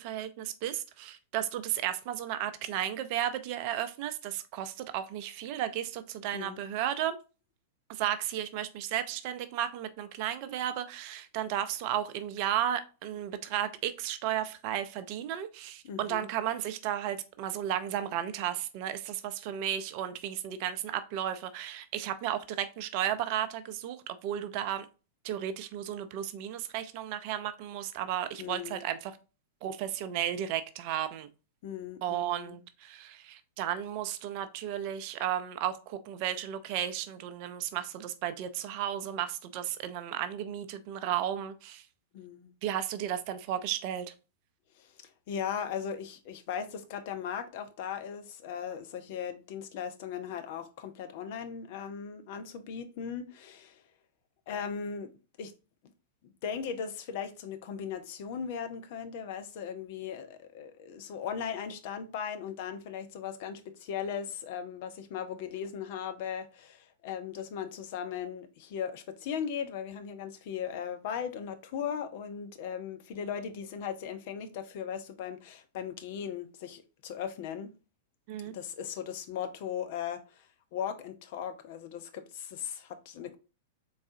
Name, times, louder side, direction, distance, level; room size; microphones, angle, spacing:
voice 1, 0.0-7.2 7.9-24.9 25.2-29.1 29.6-31.3 32.0-41.9 42.6-44.1 78.3-78.6, right 11 dB, 45° right, 0.4 m, -34 dB
voice 2, 15.8-16.3 28.4-28.8 31.6-32.6 42.1-42.5 44.8-53.8 54.5-55.1 55.4-55.5 56.4-77.7 78.4-83.3, left 8 dB, 50° left, 0.6 m, -38 dB
3.9 x 3.6 x 2.6 m
figure-of-eight pair, 95°, 0 cm